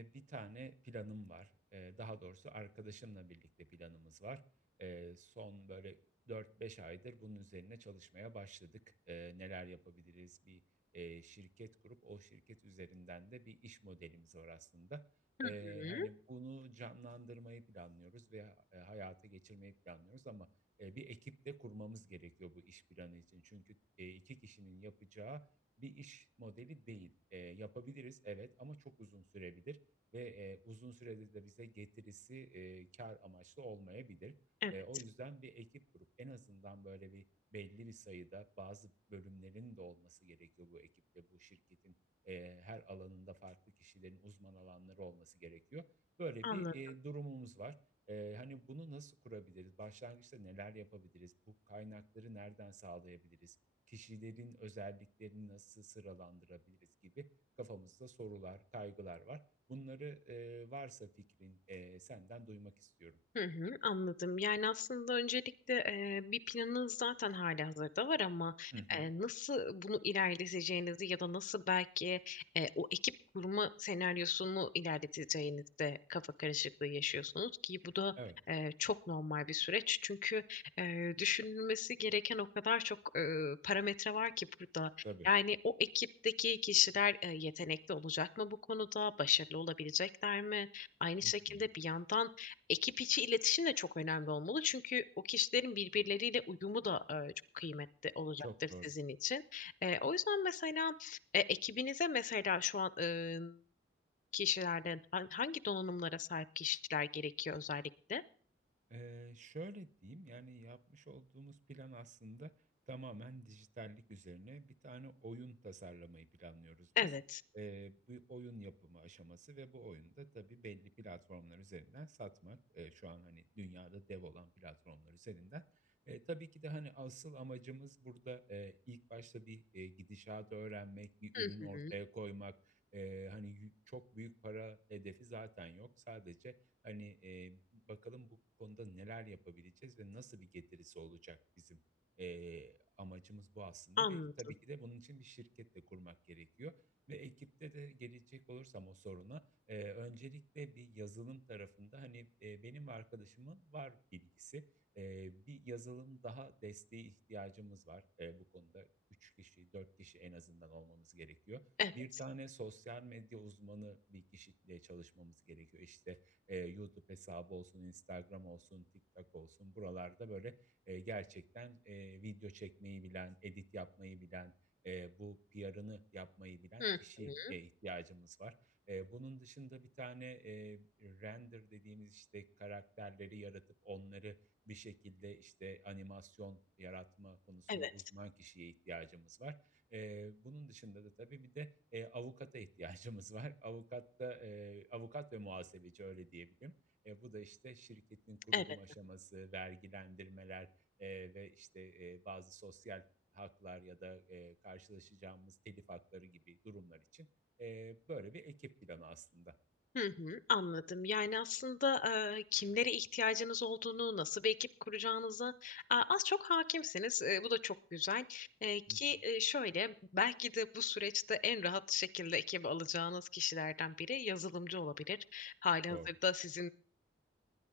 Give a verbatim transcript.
Bir tane planım var. Eee, daha doğrusu arkadaşımla birlikte planımız var. Eee, son böyle dört beş aydır bunun üzerine çalışmaya başladık. Eee, neler yapabiliriz? Bir, eee, şirket kurup o şirket üzerinden de bir iş modelimiz var aslında. Hı Eee, hı. hani, bunu canlandırmayı planlıyoruz ve ha eee, hayata geçirmeyi planlıyoruz ama, eee, bir ekip de kurmamız gerekiyor bu iş planı için. Çünkü, eee, iki kişinin yapacağı bir iş modeli değil. Eee, yapabiliriz, evet, ama çok uzun sürebilir ve, eee, uzun sürede de bize getirisi, eee, kâr amaçlı olmayabilir. Eee, o Evet. yüzden bir ekip kurup en azından böyle bir belli bir sayıda bazı bölümlerin de olması gerekiyor bu ekipte. Bu şirketin, eee, her alanında farklı kişilerin uzman alanları olması gerekiyor. Böyle bir, Anladım. eee, durumumuz var. Eee, hani, bunu nasıl kurabiliriz? Başlangıçta neler yapabiliriz? Bu kaynakları nereden sağlayabiliriz? Kişilerin özelliklerini nasıl sıralandırabiliriz gibi kafamızda sorular, kaygılar var. Bunları, eee, varsa fikrin, eee, senden duymak istiyorum. Hı hı, anladım. Yani, aslında öncelikle, eee, bir planınız zaten hâlihazırda var ama, Hı hı. eee, nasıl bunu ilerleteceğinizi ya da nasıl belki, eee, o ekip kurma senaryosunu ilerleteceğinizde kafa karışıklığı yaşıyorsunuz ki bu da, Evet. eee, çok normal bir süreç. Çünkü, eee, düşünülmesi gereken o kadar çok, ııı, parametre var ki burada. Tabii. Yani, o ekipteki kişiler, eee, yetenekli olacak mı bu konuda? Başarılı olabilecekler mi? Aynı Hı şekilde hı. bir yandan ekip içi iletişim de çok önemli olmalı. Çünkü o kişilerin birbirleriyle uyumu da, eee, çok kıymetli Çok olacaktır doğru. sizin için. Eee, o yüzden mesela, eee, ekibinize mesela şu an, ııı, kişilerden han hangi donanımlara sahip kişiler gerekiyor özellikle? Eee, şöyle diyeyim, yani, yapmış olduğumuz plan aslında tamamen dijitallik üzerine bir tane oyun tasarlamayı planlıyoruz biz. Evet. Eee, bir oyun yapımı aşaması ve bu oyunu da tabii belli platformlar üzerinden satmak. Eee, şu an, hani, dünyada dev olan platformlar üzerinden. Eee, tabii ki de, hani, asıl amacımız burada, eee, ilk başta bir, eee, gidişatı öğrenmek, bir Hı ürün hı. ortaya koymak. Eee, hani, yü çok büyük para hedefi zaten yok. Sadece, hani, eee, bakalım bu konuda neler yapabileceğiz ve nasıl bir getirisi olacak bizim, eee, amacımız bu aslında ve Anladım. tabii ki de bunun için bir şirket de kurmak gerekiyor ve ekipte de gelecek olursam o soruna, eee, öncelikle bir yazılım tarafında, hani, eee, benim ve arkadaşımın var bilgisi. Eee, bir yazılım daha desteği ihtiyacımız var. Eee, bu konuda üç kişi, dört kişi en azından olmamız gerekiyor. Bir Evet. tane sosyal medya uzmanı bir kişiyle çalışmamız gerekiyor. İşte, eee, YouTube hesabı olsun, Instagram olsun, TikTok olsun buralarda, böyle, eee, gerçekten, eee, video çekmeyi bilen, edit yapmayı bilen, eee, bu P R'ını yapmayı bilen Hı kişiye hı. ihtiyacımız var. Eee, bunun dışında bir tane, eee, render dediğimiz, işte, karakterleri yaratıp onları bir şekilde, işte, animasyon yaratma konusunda Evet. uzman kişiye ihtiyacımız var. Eee, bunun dışında da tabii bir de, eee, avukata ihtiyacımız var. Avukat da, eee, avukat ve muhasebeci öyle diyebilirim. Eee, bu da, işte, şirketin kurulum Elbette. aşaması, vergilendirmeler, eee, ve, işte, eee, bazı sosyal haklar ya da, eee, karşılaşacağımız telif hakları gibi durumlar için, eee, böyle bir ekip planı aslında. Hı hı, anladım. Yani, aslında, eee, kimlere ihtiyacınız olduğunu, nasıl bir ekip kuracağınıza, aaa, az çok hâkimsiniz. Eee, bu da çok güzel. Eee, Hı ki, hı. eee, şöyle, belki de bu süreçte en rahat şekilde ekibe alacağınız kişilerden biri yazılımcı olabilir. Doğru. Hâlihazırda sizin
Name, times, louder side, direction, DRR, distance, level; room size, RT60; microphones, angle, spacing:
voice 1, 0.0-4.4 4.8-6.0 6.3-8.8 9.1-10.6 10.9-15.0 15.4-20.5 20.8-25.4 25.8-29.8 30.1-34.3 34.7-35.7 35.9-37.2 37.5-40.9 41.1-41.9 42.2-45.8 46.2-47.8 48.1-53.6 53.9-57.3 57.6-59.4 59.7-61.1 61.4-63.2 68.7-69.1 78.2-78.4 85.0-85.3 91.2-91.6 98.4-98.9 108.9-112.5 112.9-116.9 117.5-125.6 126.1-136.5 136.8-141.8 142.2-145.7 145.9-146.7 147.1-149.4 149.7-154.6 154.9-158.9 159.2-161.6 161.9-168.9 169.1-170.5 170.9-174.5 174.8-178.5 178.9-184.4 184.7-196.7 197.0-198.0 198.3-200.7 201.0-203.0 203.3-207.3 207.6-209.5 218.9-219.0 225.9-226.1, right 2 dB, 40° right, 15 dB, 0.7 m, -50 dB
voice 2, 15.4-16.1 34.6-34.7 46.4-46.7 63.3-65.4 65.7-78.1 78.5-84.5 84.7-84.9 85.2-98.5 98.8-103.6 104.3-107.8 108.1-108.2 117.0-117.4 131.3-131.9 144.0-144.3 161.8-161.9 176.8-177.5 187.7-187.9 198.5-198.6 209.9-226.7, left 6 dB, 45° left, 17 dB, 0.5 m, -36 dB
20.0 x 10.0 x 3.6 m, 0.44 s
head